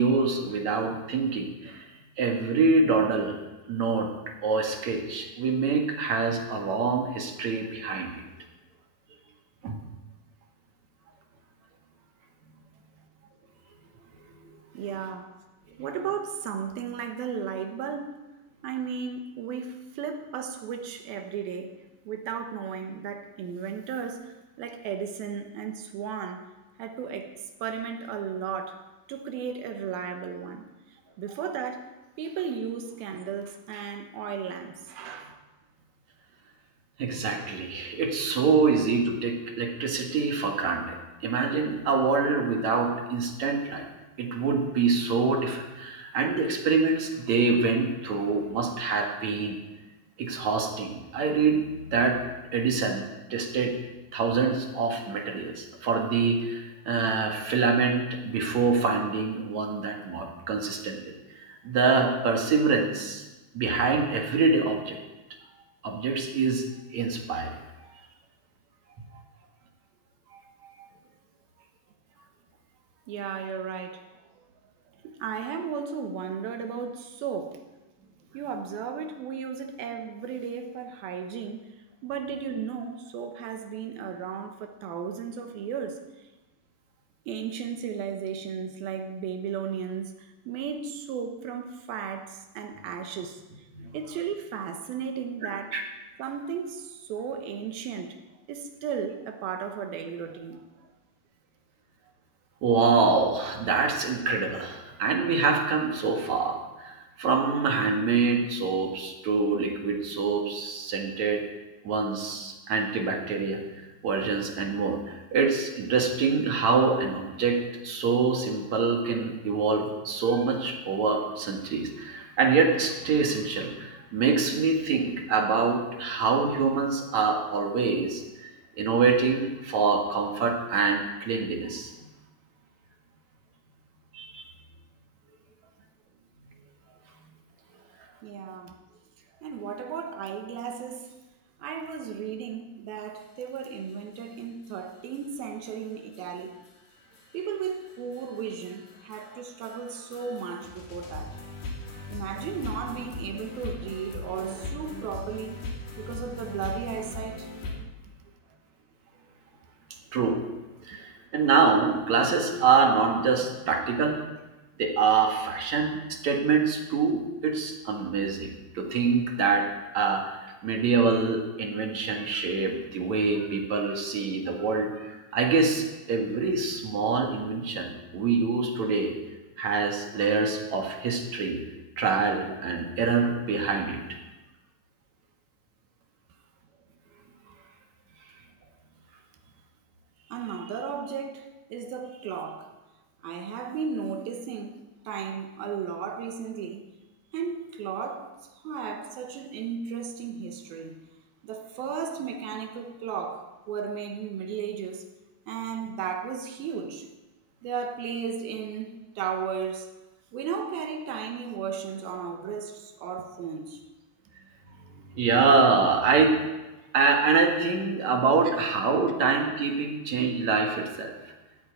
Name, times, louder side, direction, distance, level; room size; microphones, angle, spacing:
voice 1, 0.0-1.9 2.2-3.4 3.7-4.1 4.4-8.2 9.6-9.8 14.4-14.5 37.0-41.0 41.2-43.8 44.2-49.6 50.2-52.2 52.5-53.7 54.1-63.2 63.5-65.0 65.8-66.6 66.9-67.6 70.3-70.8 93.7-94.0 95.7-95.8 102.6-111.4 111.8-132.1 134.1-134.5 160.1-160.4 160.8-164.2 164.8-168.5 168.7-169.7 169.9-179.2 179.6-181.6 182.0-184.0 215.0-216.4 216.9-221.1, right 4 dB, 55° right, 2.7 m, -25 dB
voice 2, 14.7-15.3 15.8-18.2 18.6-21.8 22.1-26.4 26.8-27.3 27.6-28.8 29.1-30.6 31.2-31.9 32.2-35.4 38.7-38.8 73.1-74.1 74.4-74.5 75.0-77.6 78.3-81.7 82.0-86.3 87.3-93.7 93.9-95.7 96.2-98.2 98.5-100.6 136.9-137.0 138.0-138.8 139.4-141.2 141.6-146.6 147.3-151.4 152.1-155.7 156.0-157.5 158.3-158.4 190.3-192.7 193.2-196.9 197.3-198.3 198.6-201.0 201.4-205.1 205.5-207.1 207.6-209.9 210.3-213.8 218.4-218.5, right 7 dB, 80° right, 3.0 m, -35 dB
sound 1, 143.2-143.3 143.6-143.7 144.1-144.2 144.6-144.7 145.1-145.2 145.6-145.7 146.1-157.8, left 2 dB, 85° left, 5.1 m, -39 dB
14.0 x 8.7 x 9.1 m
omnidirectional pair, 4.4 m